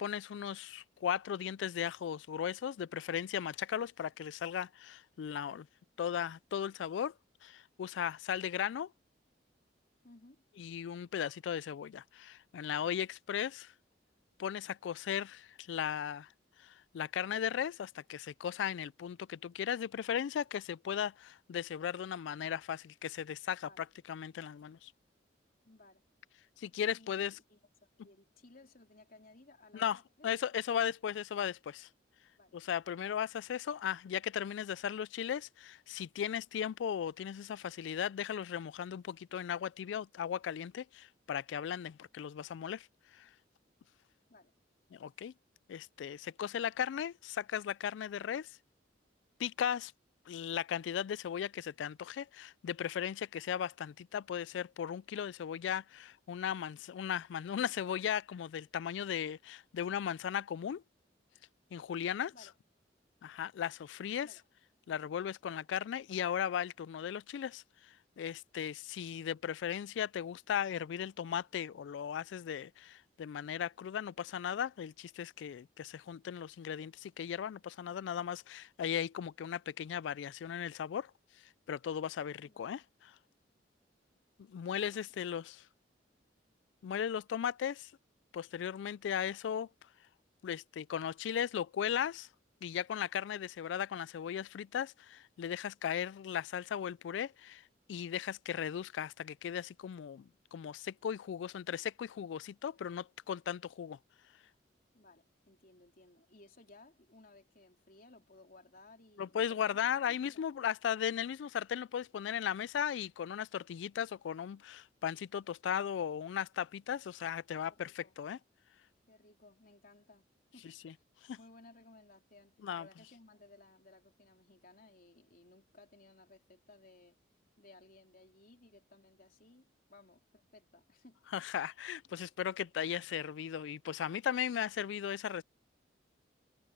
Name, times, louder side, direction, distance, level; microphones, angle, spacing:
voice 1, 0.0-5.7 6.0-7.1 7.4-8.9 10.6-13.7 14.4-16.3 16.6-24.9 26.6-27.4 29.7-30.0 30.2-31.9 32.5-42.9 43.1-43.3 44.9-45.3 45.7-48.5 49.4-49.9 50.3-60.8 61.7-62.3 63.2-64.3 64.9-81.1 81.7-83.1 84.5-85.6 86.8-87.9 88.3-89.7 90.4-92.3 92.6-97.6 97.9-104.0 109.2-118.4 120.8-120.9 121.3-121.4 122.6-122.9 131.3-135.4, left 9 dB, 80° left, 0.3 m, -37 dB
voice 2, 10.0-10.4 23.6-23.8 25.6-26.0 26.9-27.6 28.0-30.8 32.4-32.6 44.3-44.5 62.3-62.5 64.2-64.4 82.4-82.8 84.7-85.4 104.9-109.8 110.1-110.5 117.7-118.2 119.1-120.2 120.5-120.7 121.4-127.2 127.6-131.2, left 2 dB, 50° left, 3.5 m, -60 dB
head